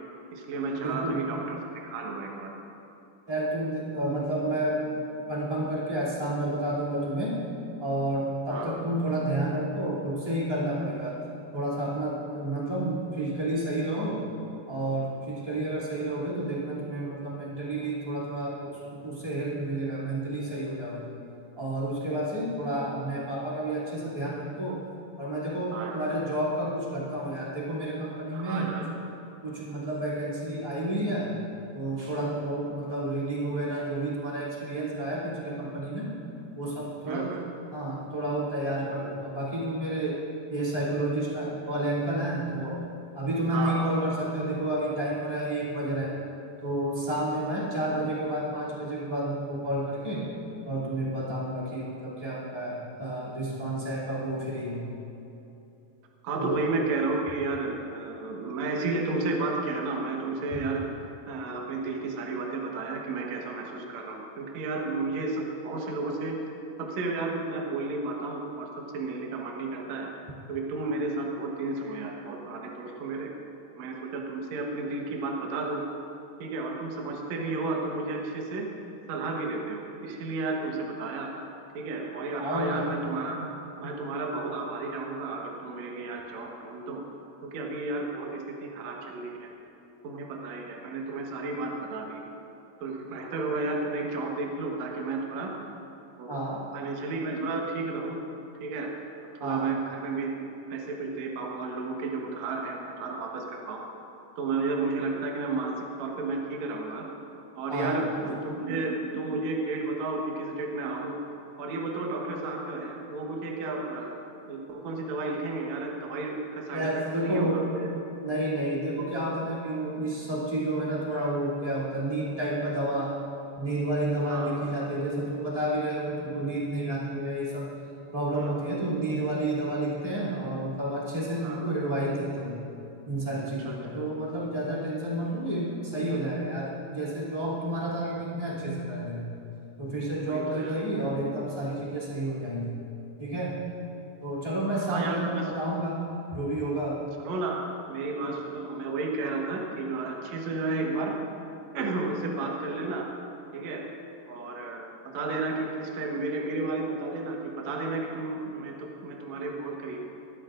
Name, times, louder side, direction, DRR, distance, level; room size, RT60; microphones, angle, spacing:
voice 1, 0.3-1.6 1.8-2.5 8.5-8.7 25.7-26.0 28.3-28.8 37.1-37.4 43.5-43.9 56.2-60.9 61.3-66.3 66.8-68.7 68.9-70.1 70.5-73.3 73.7-75.8 76.4-78.7 79.1-81.3 81.7-87.0 87.4-89.5 90.0-92.2 92.8-95.5 96.2-96.3 96.7-98.2 98.6-98.9 99.4-100.3 100.7-103.8 104.4-107.0 107.5-111.2 111.6-114.1 114.4-118.0 124.3-124.6 128.3-128.6 131.4-131.6 133.6-134.0 140.3-140.8 144.7-145.4 147.2-151.1 151.7-153.0 153.5-153.8 154.3-160.0, right 3 dB, 80° right, 0 dB, 1.6 m, -32 dB
voice 2, 0.8-1.2 3.3-7.4 7.8-11.2 11.5-14.2 14.7-21.1 21.6-24.8 25.2-28.8 29.4-31.3 31.7-36.1 36.5-37.3 37.7-40.2 40.5-42.8 43.1-46.2 46.6-50.2 50.6-54.8 56.4-56.5 82.4-82.9 96.3-96.6 99.4-99.7 107.7-108.3 116.7-117.7 118.2-123.1 123.6-127.7 128.1-132.6 133.0-139.3 139.8-142.7 143.2-143.6 144.2-146.0 146.3-147.0, right 1 dB, 10° right, -8 dB, 1.7 m, -30 dB
21.5 x 13.0 x 2.6 m, 2.9 s
omnidirectional pair, 5.4 m